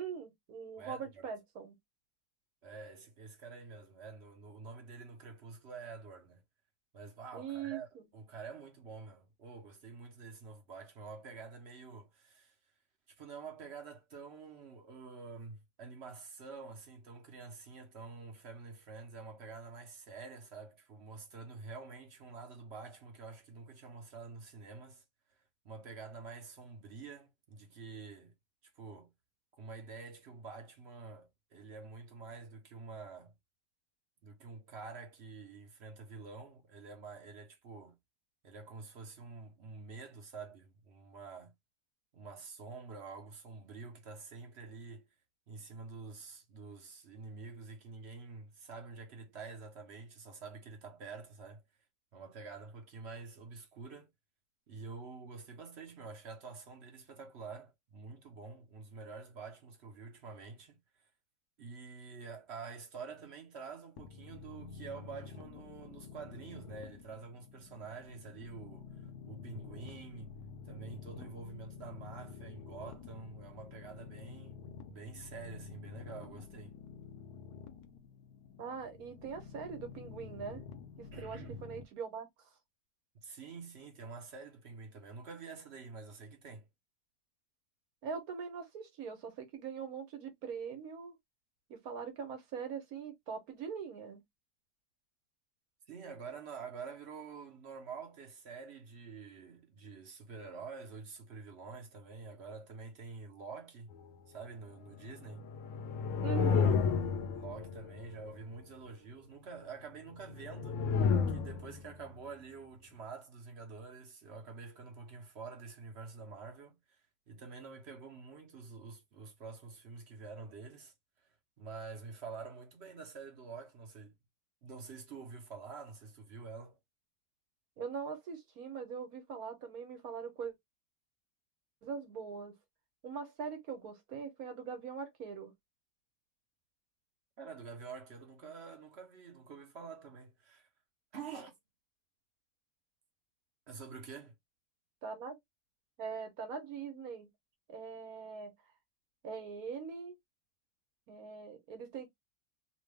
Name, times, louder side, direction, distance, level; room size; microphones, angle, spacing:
voice 1, 0.0-1.7 7.3-8.1 78.6-80.6 81.0-82.5 88.0-91.1 91.7-94.2 106.2-106.8 127.8-130.5 131.8-132.5 133.0-135.5 145.0-145.4 146.0-147.3 147.7-148.5 149.2-150.1 151.1-152.1, right 6 dB, 70° right, 1.3 m, -42 dB
voice 2, 0.8-1.3 2.6-6.4 6.9-12.5 13.2-25.0 25.6-28.3 28.8-29.1 29.6-33.3 34.2-38.0 38.4-41.5 42.1-45.1 45.5-51.6 52.1-54.1 54.7-60.8 61.6-68.9 69.2-70.3 70.7-74.6 74.9-76.8 81.1-81.6 83.2-86.7 95.9-103.9 104.3-105.4 107.3-110.8 111.3-120.9 121.6-124.1 124.6-126.8 137.4-140.7 141.1-141.6 143.7-144.3, right 4 dB, 50° right, 0.9 m, -48 dB
sound 1, 64.0-81.8, left 6 dB, 85° left, 1.1 m, -49 dB
sound 2, 105.1-108.1 110.2-112.1, left 6 dB, 70° left, 0.8 m, -31 dB
3.1 x 2.2 x 3.3 m
omnidirectional pair, 1.6 m